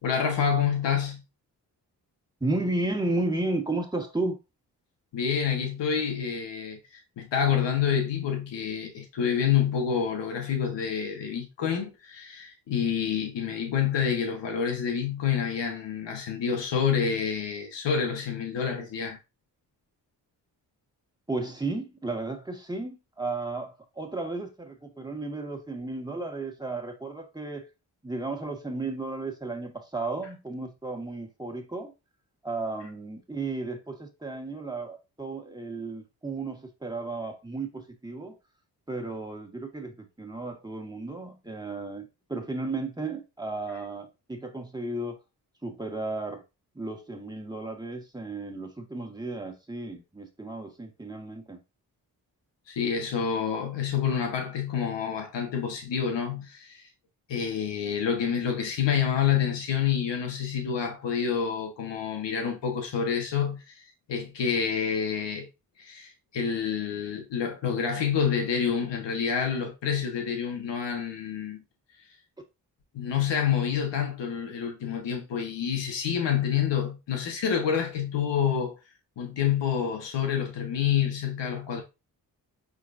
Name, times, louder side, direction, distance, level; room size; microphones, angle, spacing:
voice 1, 0.0-1.2 5.1-19.2 52.7-56.9 57.3-63.8 64.1-65.5 65.8-71.6 72.9-78.8 79.2-81.8, left 7 dB, 80° left, 1.4 m, -28 dB
voice 2, 2.4-4.4 21.3-27.6 28.0-31.9 32.4-38.3 38.9-45.2 45.6-46.4 46.7-51.6, right 2 dB, 10° right, 1.5 m, -33 dB
4.9 x 4.0 x 2.6 m
supercardioid pair, 45°, 42 cm